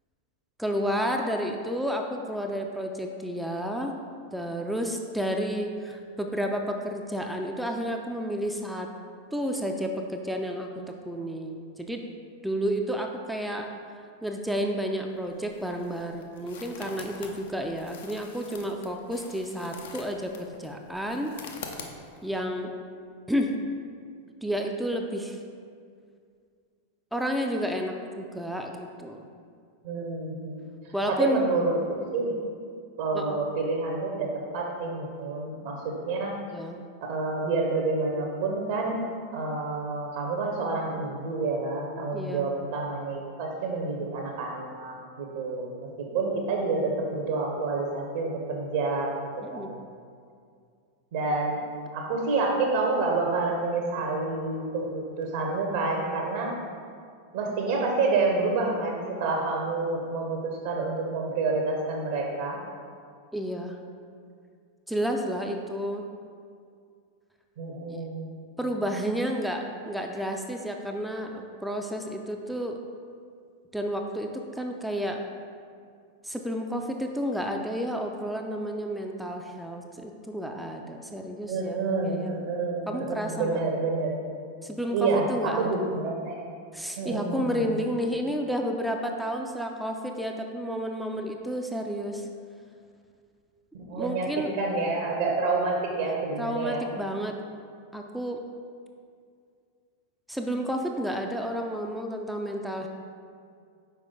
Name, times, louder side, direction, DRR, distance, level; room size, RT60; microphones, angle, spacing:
voice 1, 0.6-3.9 4.3-8.9 9.3-12.0 12.4-13.7 14.2-20.3 20.6-21.3 22.2-22.7 23.3-23.5 24.4-25.4 27.1-29.3 30.9-31.4 33.1-33.4 36.5-36.8 42.1-42.5 49.4-49.7 63.3-63.8 64.9-66.1 67.9-68.0 68.6-72.8 73.7-75.2 76.2-82.4 82.9-83.6 84.6-85.9 86.7-92.3 94.0-94.5 96.4-97.4 97.9-98.4 100.3-102.9, equal, ahead, 2 dB, 0.4 m, -31 dB
Walking on twigs, 15.2-22.4, left 5 dB, 60° left, 0.6 m, -45 dB
voice 2, 29.8-30.6 31.1-32.3 33.0-36.4 37.1-39.0 39.3-45.9 46.1-49.7 51.1-51.6 51.9-56.5 57.3-62.6 67.6-68.3 81.5-84.2 84.9-86.3 87.0-87.8 93.7-96.8, right 3 dB, 55° right, 0 dB, 0.7 m, -28 dB
5.6 x 4.8 x 3.6 m, 2.2 s
figure-of-eight pair, 90°, 0 cm